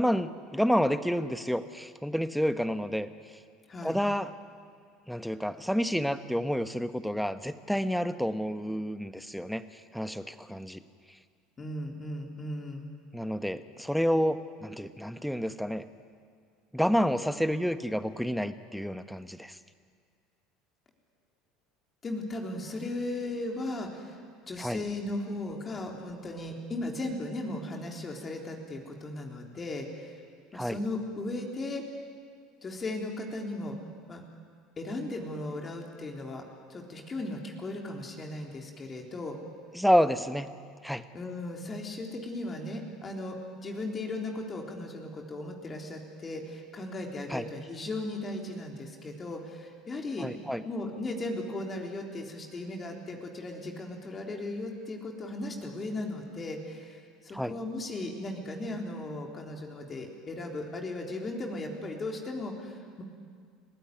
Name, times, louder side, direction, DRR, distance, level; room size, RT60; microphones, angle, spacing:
voice 1, 0.0-3.1 3.8-4.3 5.1-9.6 9.9-10.8 13.1-15.8 16.7-19.6 24.6-24.8 30.5-30.8 39.7-40.5 40.8-41.0 47.3-47.5 50.2-50.6 57.3-57.5, equal, ahead, 12 dB, 1.2 m, -29 dB
voice 2, 11.6-12.9 22.0-24.2 24.5-30.2 30.5-31.8 32.6-33.8 34.1-34.2 34.8-36.4 36.7-39.4 41.1-43.4 43.6-50.3 50.6-63.0, left 2 dB, 25° left, 1 dB, 3.7 m, -37 dB
30.0 x 16.0 x 9.6 m, 2.1 s
figure-of-eight pair, 70°, 0 cm